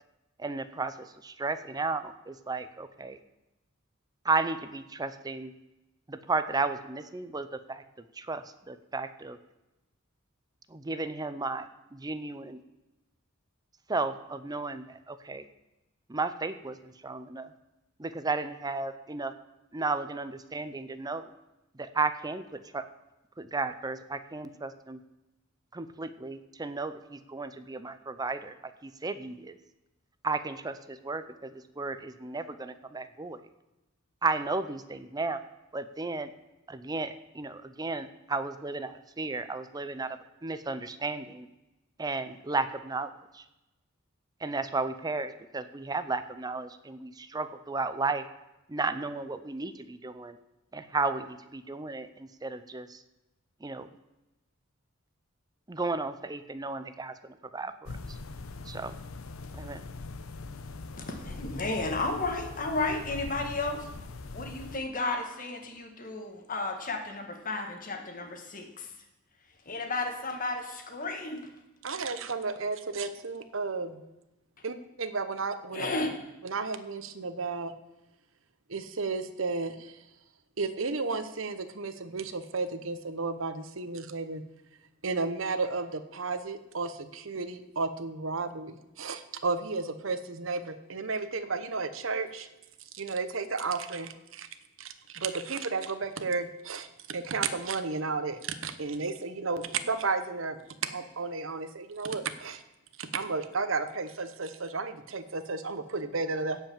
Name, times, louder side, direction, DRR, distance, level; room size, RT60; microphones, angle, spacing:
voice 1, 0.4-3.2 4.2-5.5 6.1-7.8 8.1-9.4 10.7-12.6 13.9-15.5 16.1-17.5 18.0-19.3 19.7-21.3 21.7-22.8 23.4-25.0 25.7-29.6 30.2-33.4 34.2-36.3 36.7-41.5 42.0-43.5 44.4-48.3 48.7-50.4 50.7-53.0 53.6-53.9 55.7-58.2 58.6-59.0 59.5-59.8, right 3 dB, 20° right, 12 dB, 0.6 m, -34 dB
sound 1, 57.9-64.8, left 3 dB, 85° left, 0.8 m, -42 dB
voice 2, 61.1-63.9 64.3-68.9 69.7-71.5 75.7-76.2, left 2 dB, 40° left, 4 dB, 1.8 m, -33 dB
voice 3, 71.8-74.0 74.6-75.9 76.4-77.7 78.7-79.9 80.6-84.4 85.0-92.5 92.9-94.5 94.8-102.6 103.0-106.6, right 4 dB, 70° right, 10 dB, 1.0 m, -33 dB
16.5 x 5.6 x 7.2 m, 0.97 s
head